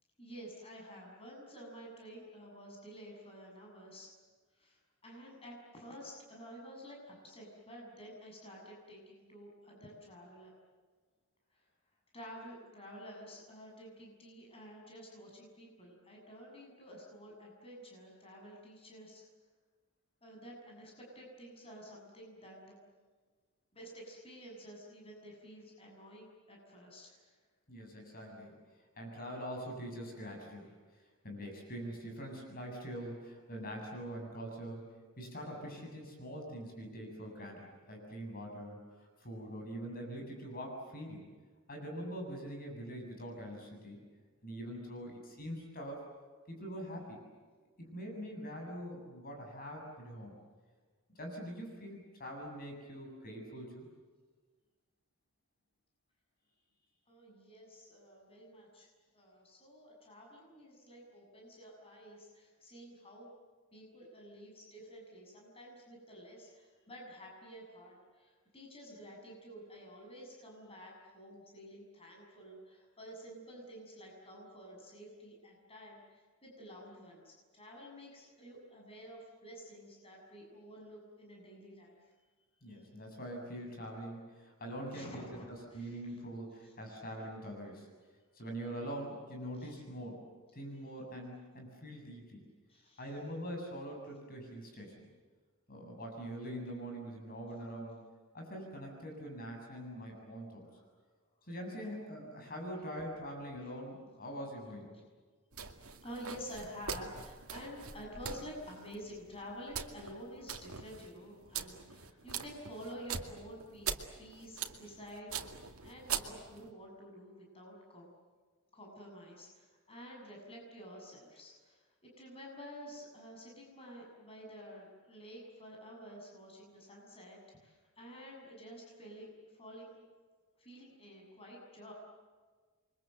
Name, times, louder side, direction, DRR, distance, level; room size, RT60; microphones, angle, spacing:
voice 1, 0.2-4.1 4.5-10.5 11.5-11.7 12.1-19.3 20.2-22.8 23.7-27.2 57.1-63.3 63.7-82.1 82.7-82.9 84.9-86.1 86.6-86.7 89.6-89.8 92.7-93.1 100.7-100.8 105.7-113.9 114.2-115.3 115.8-118.1 118.7-121.9 122.2-129.3 129.6-130.0 130.6-131.9, equal, 25° left, -1 dB, 7.1 m, -50 dB
voice 2, 27.7-28.6 29.0-30.7 31.2-34.8 35.2-41.2 41.7-44.0 44.4-46.0 46.5-47.2 47.9-50.4 51.1-53.9 82.6-85.2 85.5-87.9 88.3-90.2 90.5-92.4 93.0-95.1 95.7-98.0 98.3-100.7 101.5-105.0, equal, 40° left, 2 dB, 7.4 m, -44 dB
sound 1, 105.5-116.7, right 7 dB, 75° right, 2.3 m, -43 dB
29.5 x 24.0 x 7.9 m, 1.5 s
head